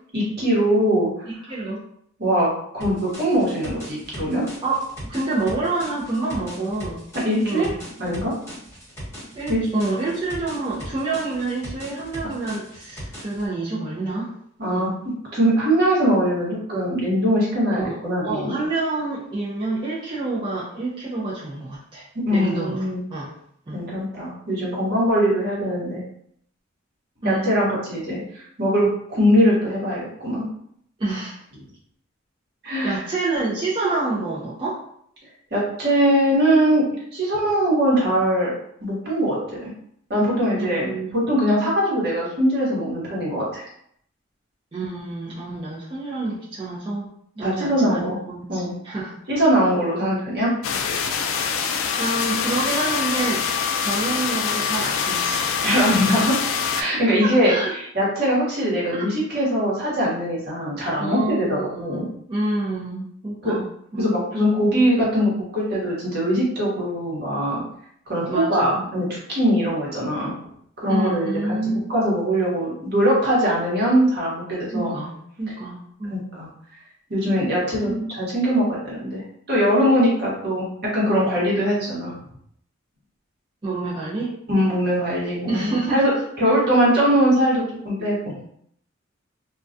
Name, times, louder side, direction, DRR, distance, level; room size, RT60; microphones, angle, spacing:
voice 1, 0.1-1.1 2.2-4.4 7.2-7.7 8.0-8.3 9.5-9.6 14.6-14.9 15.3-18.5 22.2-23.0 23.7-26.0 27.2-30.5 32.6-33.0 35.5-36.8 37.1-38.5 38.8-39.7 40.1-43.7 47.4-48.2 48.5-48.7 49.3-50.5 55.6-56.3 56.7-62.1 63.4-63.6 64.0-67.6 68.1-70.3 70.8-71.3 71.9-74.9 76.1-76.5 77.1-80.7 80.9-82.1 84.5-86.1 86.4-88.3, equal, 55° right, -6 dB, 1.1 m, -21 dB
voice 2, 1.2-1.8 4.6-4.8 5.1-7.0 7.4-7.7 9.3-14.3 14.6-14.9 17.7-18.0 18.2-22.8 23.1-23.3 23.7-23.8 27.2-27.6 31.0-31.4 32.8-34.8 40.6-41.2 44.7-47.1 47.4-49.1 52.0-53.4 53.8-56.2 57.2-57.7 59.0-59.1 61.0-63.7 63.9-64.0 68.3-68.8 70.9-72.1 74.7-76.2 77.8-78.1 83.6-84.3 85.5-86.1 88.0-88.1, right 2 dB, 25° right, -8 dB, 0.5 m, -28 dB
sound 1, 2.8-13.5, equal, 15° left, 1.2 m, -38 dB
sound 2, 50.6-56.8, left 6 dB, 75° left, 0.3 m, -24 dB
2.3 x 2.2 x 2.5 m, 0.69 s
head